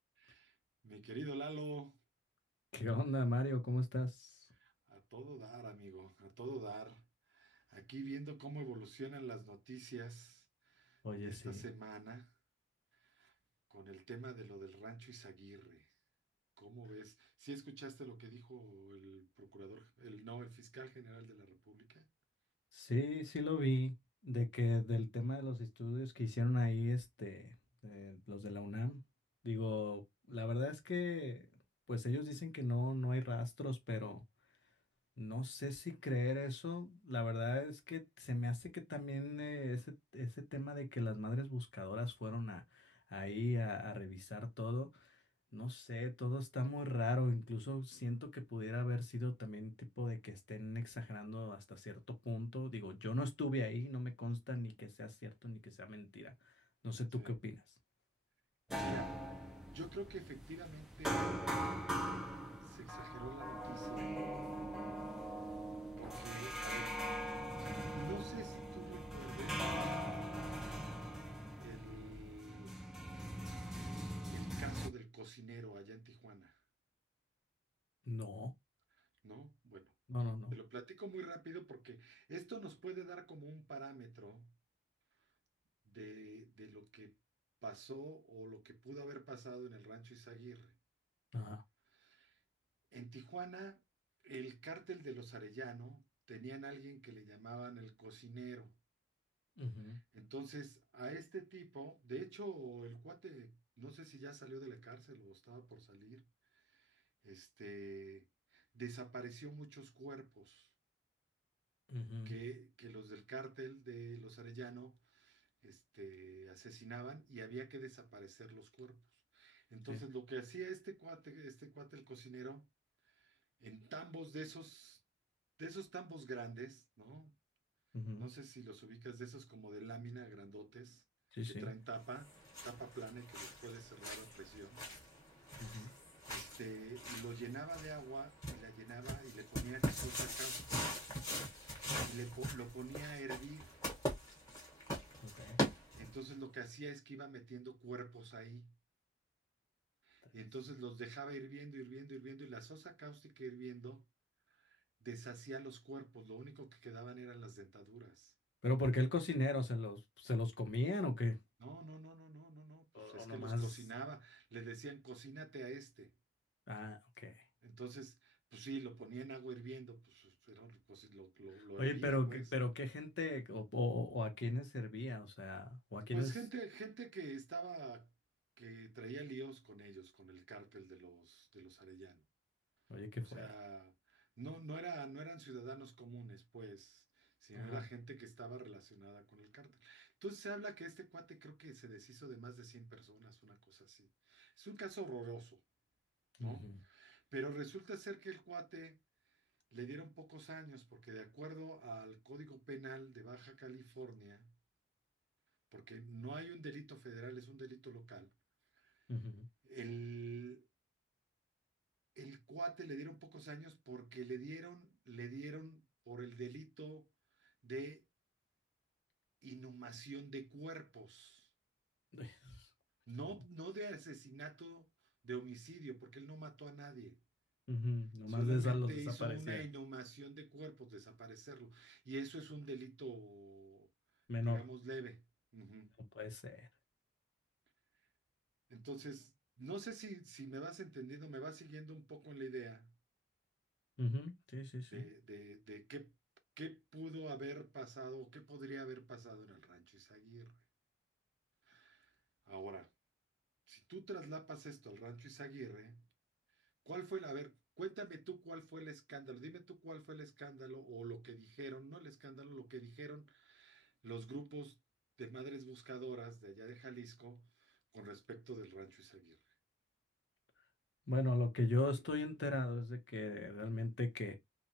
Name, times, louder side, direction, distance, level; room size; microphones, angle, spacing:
voice 1, 0.2-0.5 0.8-2.0 4.6-7.0 7.3-10.4 10.8-12.3 13.2-13.3 13.7-15.8 16.6-22.1 57.2-57.3 58.8-59.2 59.7-61.5 62.6-64.2 66.0-67.0 67.4-70.0 71.6-72.8 74.3-76.5 79.2-79.9 80.5-84.5 85.9-87.1 87.6-90.7 92.0-92.3 92.9-93.8 94.2-96.0 96.3-98.7 99.8-106.2 107.2-108.3 108.5-110.7 112.3-119.0 119.3-122.6 123.6-125.0 125.6-127.3 128.2-131.0 131.5-132.3 132.6-134.8 136.3-141.0 141.6-143.8 146.0-148.7 150.1-154.0 155.0-158.3 161.6-166.1 167.6-172.7 176.1-178.1 178.6-182.2 183.2-195.6 196.4-199.0 199.7-204.5 205.7-208.3 209.6-210.6 212.2-215.8 216.1-217.1 217.6-218.0 219.4-221.5 223.1-224.9 225.2-227.2 228.3-233.9 234.4-235.2 235.5-235.9 238.7-239.3 239.6-242.9 244.9-246.1 246.6-250.6 251.7-252.0 252.5-252.9 253.7-256.0 256.9-264.7 265.2-269.4, right 3 dB, 85° right, 0.6 m, -48 dB
voice 2, 2.7-4.3 11.0-11.6 22.7-23.9 24.2-27.5 27.8-29.0 29.4-30.0 30.3-31.5 31.9-34.2 35.2-44.9 45.5-52.0 52.2-56.3 56.8-57.6 78.1-78.5 80.1-80.5 91.3-91.6 99.6-100.0 111.9-112.3 119.9-120.0 127.9-128.3 131.3-131.7 135.6-135.9 145.2-145.6 158.6-161.4 162.9-163.7 166.7-167.3 171.8-176.3 182.9-183.5 187.5-187.8 196.4-196.8 209.1-209.4 222.1-222.6 227.7-229.6 234.3-234.6 236.1-236.7 244.0-245.1 271.1-274.3, left 1 dB, 85° left, 0.8 m, -38 dB
sound 1, 58.7-74.9, right 1 dB, 5° right, 0.3 m, -42 dB
sound 2, 132.2-146.3, equal, 20° left, 1.0 m, -43 dB
2.8 x 2.2 x 2.7 m
head